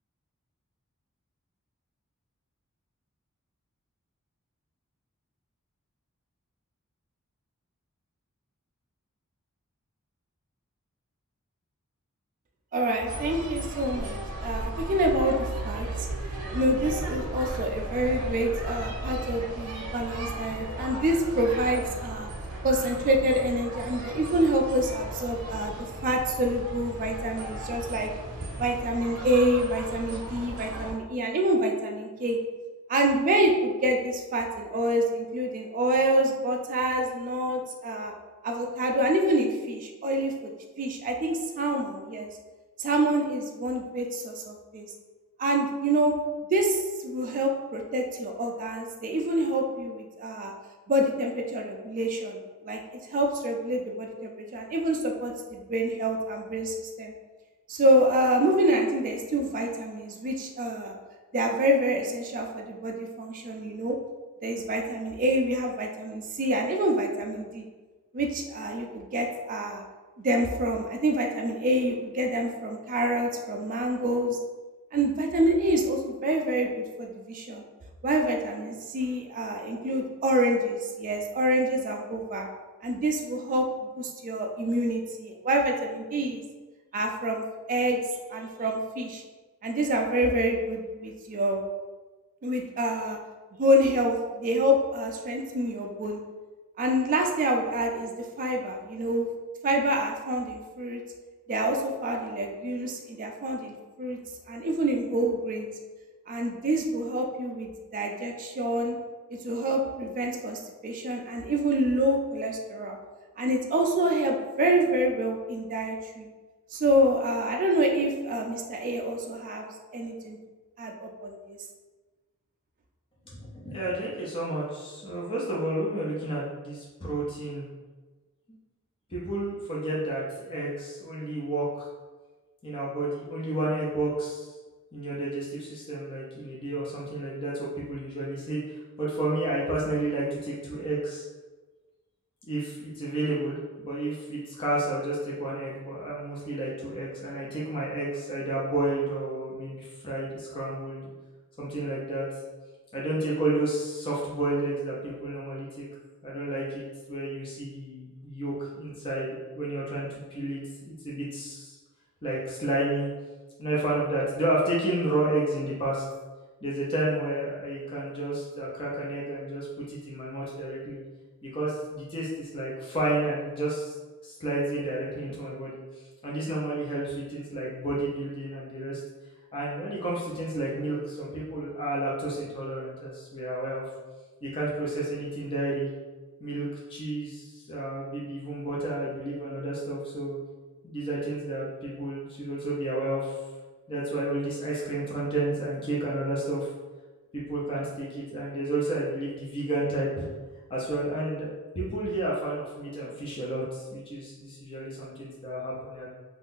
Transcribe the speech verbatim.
All right, thank you so much. Uh, speaking about the fats, you know, this is also a very great uh, part of the balanced diet, and this provides uh, concentrated energy and they even help us absorb uh, the fat soluble vitamins, just like vitamin A, vitamin D, vitamin E, and even vitamin K. And where you could get this fat in oils, including oils, butters, nuts, uh, avocado, and even in fish, oily food, fish. I think salmon, yes, salmon is one great source of this. And you know, this will help protect your organs. They even help you with uh, body temperature regulation. Like it helps regulate the body temperature and even supports the brain health and brain system. So uh, moving on, I think there's still vitamins, which uh, they are very, very essential for the body function. You know, there is vitamin A, we have vitamin C, and even vitamin D, which uh, you could get uh, them from. I think vitamin A, you could get them from carrots, from mangoes, and vitamin A is also very, very good for the vision. While vitamin C uh, include oranges, yes, oranges and guava, and this will help boost your immunity. While vitamin D is are from eggs and from fish, and these are very, very good with your with uh, bone health. They help uh, strengthen your bone. And lastly, I would add is the fiber. You know, fiber are found in fruits. They are also found in legumes. They are found in fruits and even in whole grains. And this will help you with digestion. It will help prevent constipation and even low cholesterol. And it also helps very, very well in dietary. So uh, I don't know if uh, mister A also has anything to add up on this. Yeah, thank you so much. So first of all, when we're looking at this protein, people forget that eggs only work in our body. Only one egg works in your digestive system, like in a day or something like that. What people usually say. But for me, I personally like to take two eggs if it's available. But if it's scarce, I'll just take one egg. But I mostly like two eggs, and I take my eggs either boiled or maybe fried, scrambled, something like that. I don't take all those soft boiled eggs that people normally take. I don't like it where you see the yolk inside when you're trying to peel it. It's a bit s- like slimy. Not a fan of that. Though I've taken raw eggs in the past. There's a time where I can just uh, crack an egg and just put it in my mouth directly because the taste is like fine and it just slides in directly into my body. And this normally helps with things like bodybuilding and the rest. And when it comes to things like milk, some people are lactose intolerant, as we are aware of. They can't process anything dairy, milk, cheese, uh, maybe even butter, I believe, and other stuff. So these are things that people should also be aware of. That's why all these ice cream contents and cake and other stuff, people can't take it. And there's also, I believe, the vegan type as well. And people here are fan of meat and fish a lot, which is this usually some things that happen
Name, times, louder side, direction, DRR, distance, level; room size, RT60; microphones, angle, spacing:
voice 1, 12.7-16.1 16.5-22.3 22.6-25.7 26.0-28.1 28.6-32.4 32.9-38.1 38.4-40.5 40.8-42.3 42.8-44.9 45.4-46.2 46.5-50.5 50.9-52.4 52.6-52.8 53.1-57.1 57.7-60.9 61.3-64.0 64.4-67.7 68.1-69.8 70.2-74.4 74.9-77.6 78.0-82.5 82.8-83.6 84.0-86.4 86.9-87.4 87.7-88.0 88.3-89.2 89.6-91.6 92.4-93.2 93.6-96.2 96.8-99.3 99.6-101.0 101.5-104.2 104.5-105.7 106.3-108.9 109.4-113.0 113.4-116.3 116.7-120.4 120.8-121.6, right 1 dB, 40° right, 2 dB, 0.4 m, -27 dB
sound 1, 13.1-30.9, right 2 dB, 75° right, 0.7 m, -36 dB
voice 2, 123.2-127.7 129.1-131.9 132.6-134.5 134.9-141.2 142.5-151.1 151.6-152.3 152.9-155.9 156.2-161.7 162.2-163.1 163.6-166.0 166.6-171.0 171.4-173.9 174.2-175.8 176.2-179.0 179.5-183.8 184.4-185.9 186.4-186.6 186.9-190.4 190.8-193.4 193.9-196.7 197.3-200.3 200.7-201.5 201.7-206.1, right 2 dB, 25° left, -5 dB, 0.6 m, -31 dB
2.6 x 2.3 x 3.6 m, 1.3 s
head